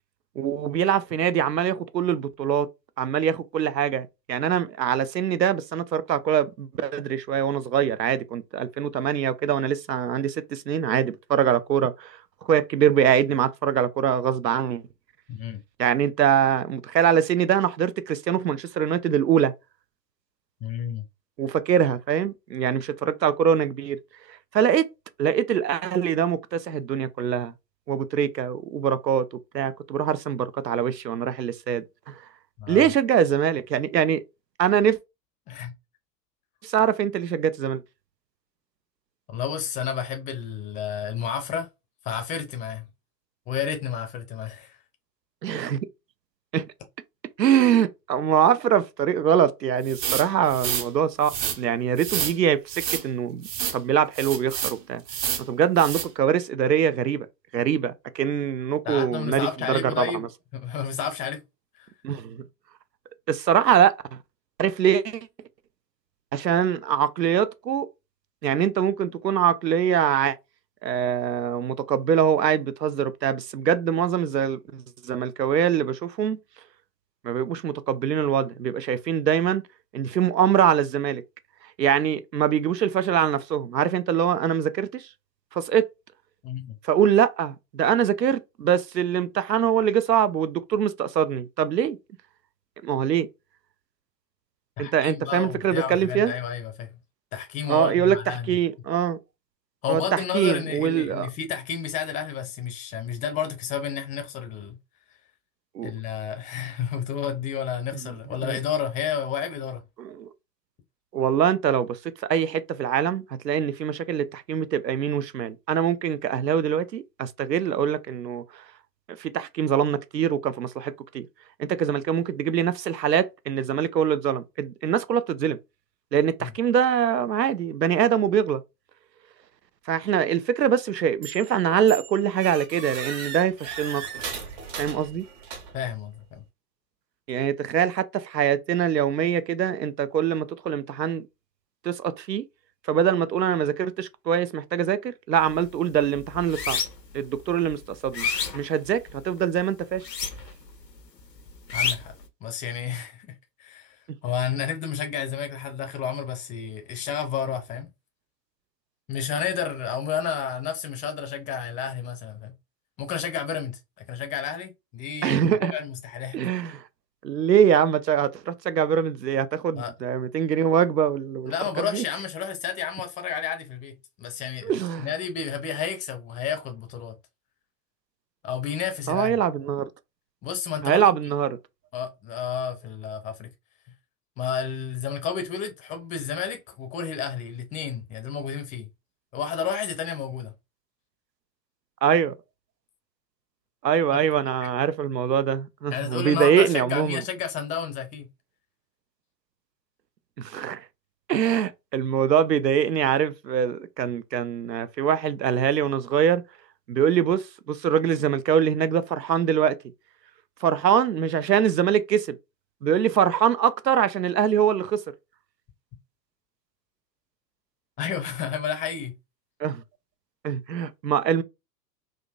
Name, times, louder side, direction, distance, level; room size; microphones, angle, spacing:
voice 1, 0.4-2.7 3.0-12.2 12.5-14.8 15.8-19.5 21.4-24.0 24.5-24.9 25.2-27.5 27.9-29.3 29.5-32.2 32.7-34.2 34.6-35.0 36.6-37.8 45.4-45.8 46.5-46.6 47.4-51.3 51.6-53.5 53.7-55.0 55.5-57.3 57.5-60.3 62.0-62.4 63.3-63.9 64.6-65.3 66.3-67.9 68.4-70.4 70.8-76.4 77.2-79.6 79.9-81.2 81.8-85.1 85.5-85.8 86.8-92.0 92.8-93.3 94.8-96.3 97.7-98.2 98.5-99.2 99.9-101.3 105.7-105.9 108.0-108.1 108.4-108.6 110.0-110.3 111.1-118.6 119.2-121.3 121.6-125.6 126.1-128.6 129.9-134.0 134.8-135.3 137.3-141.2 141.8-142.4 142.9-146.8 147.1-148.3 148.5-150.1 165.2-165.7 166.3-166.8 167.2-172.0 174.6-175.1 179.1-179.9 180.8-181.6 192.0-192.3 193.8-197.2 200.4-200.8 201.3-206.4 206.9-209.8 210.6-212.4 212.8-215.0 219.6-219.8 220.4-221.4, right 9 dB, 85° right, 0.5 m, -23 dB
voice 2, 15.3-15.6 20.6-21.0 32.6-32.9 35.5-35.7 39.3-41.7 42.0-42.9 43.5-44.8 58.8-60.3 60.5-61.4 61.8-61.9 86.4-86.8 94.8-96.9 97.3-98.6 99.8-104.8 105.8-109.8 126.4-126.5 135.7-136.4 151.7-152.1 152.4-153.3 153.6-154.0 154.2-157.9 159.1-162.5 163.0-163.8 164.1-166.3 169.8-169.9 171.5-174.7 175.0-177.2 178.4-179.4 180.4-181.1 181.9-183.5 184.4-188.9 189.3-190.5 194.6-194.7 195.9-198.3 218.0-219.1, left 8 dB, 15° left, 0.5 m, -31 dB
sound 1, 49.9-50.9 51.2-51.6 52.0-52.4 52.7-53.0 53.4-53.8 54.1-54.8 55.1-55.5 55.8-56.1, right 9 dB, 30° right, 0.6 m, -28 dB
sound 2, 131.2-131.6 131.9-135.9, right 6 dB, 50° right, 1.4 m, -37 dB
sound 3, 145.4-145.7 146.0-147.2 147.6-149.3 150.0-150.7 151.0-152.2, left 6 dB, 85° left, 0.7 m, -29 dB
3.6 x 2.5 x 2.2 m
figure-of-eight pair, 95°, 49 cm